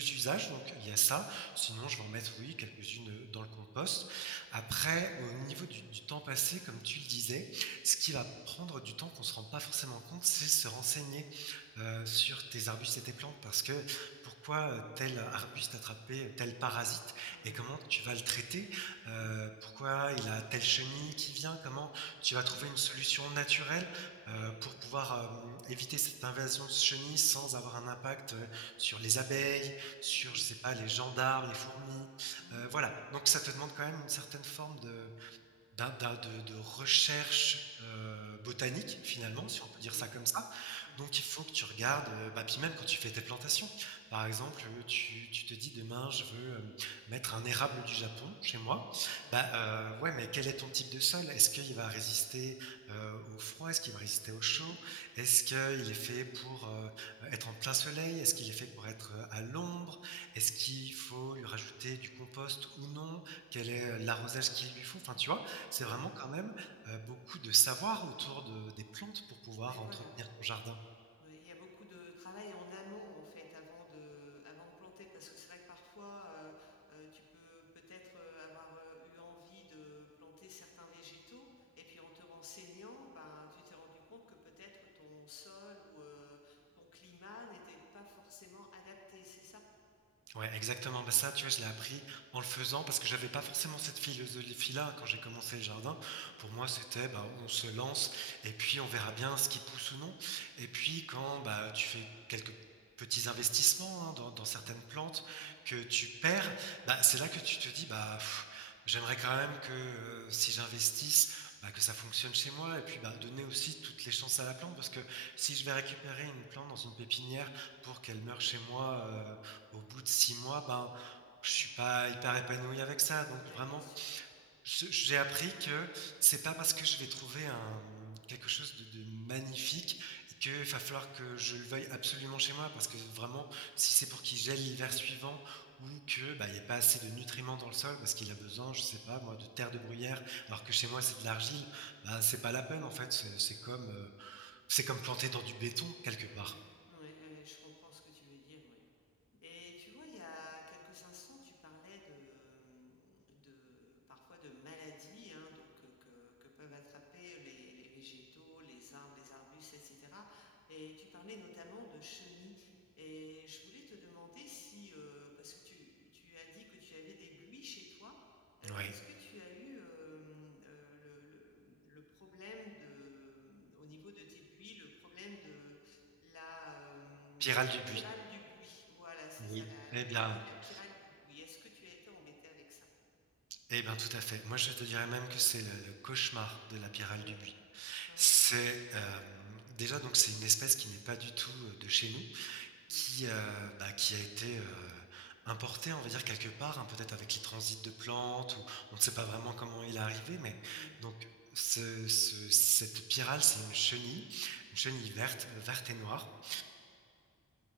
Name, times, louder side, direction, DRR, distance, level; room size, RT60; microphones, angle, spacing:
voice 1, 0.0-35.4 35.7-69.9 70.4-70.8 90.3-102.5 103.0-124.3 124.6-146.5 168.6-168.9 177.4-178.0 179.4-179.6 179.9-180.4 180.6-180.8 183.7-206.6, right 9 dB, 85° right, 10 dB, 0.5 m, -37 dB
voice 2, 17.3-17.8 19.1-19.4 22.4-22.7 24.3-24.5 30.2-30.5 32.4-32.7 39.2-39.6 39.9-40.1 40.9-41.0 49.2-49.4 54.5-54.8 60.4-60.5 65.8-66.1 69.6-70.2 71.2-89.6 96.3-96.5 100.6-100.8 105.4-105.6 113.1-113.3 121.5-121.7 123.4-124.0 133.5-133.6 143.6-143.7 146.2-146.6 146.9-148.8 149.4-168.2 168.6-182.9 187.1-187.4 188.1-188.3 192.9-193.0 200.7-201.0 204.8-205.0, left 3 dB, 75° left, 3 dB, 1.0 m, -54 dB
12.5 x 5.1 x 4.9 m, 2.4 s
head